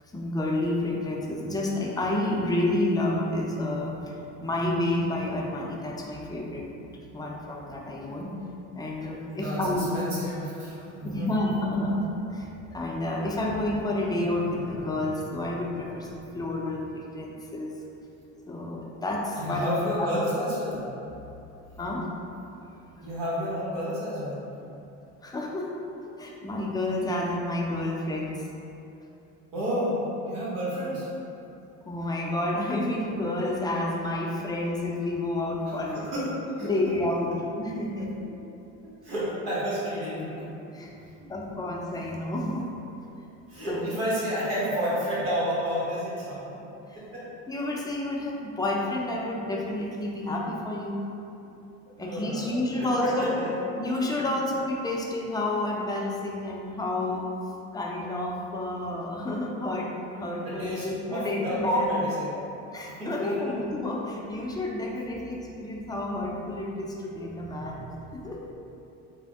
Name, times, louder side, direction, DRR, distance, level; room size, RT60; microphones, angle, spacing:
voice 1, 0.1-6.7 7.1-8.3 8.7-9.9 11.0-17.7 18.5-20.1 21.8-22.1 22.9-23.2 25.2-25.7 26.2-28.4 31.9-36.0 36.6-37.3 37.6-38.1 40.7-40.9 41.3-42.7 43.6-43.9 46.9-47.0 47.5-51.0 52.0-53.3 53.8-57.3 57.7-59.9 60.1-61.9 62.3-62.4 62.7-68.4, left 1 dB, 10° left, -2 dB, 0.4 m, -30 dB
voice 2, 9.3-11.5 19.4-20.9 23.0-24.4 29.5-31.1 35.6-36.3 36.6-36.7 38.8-40.5 43.5-46.6 47.1-47.2 52.0-53.5 60.4-62.0 62.3-62.4 62.9-63.5, equal, 90° right, -8 dB, 1.2 m, -31 dB
3.5 x 2.0 x 3.4 m, 2.8 s
supercardioid pair, 90°, 36 cm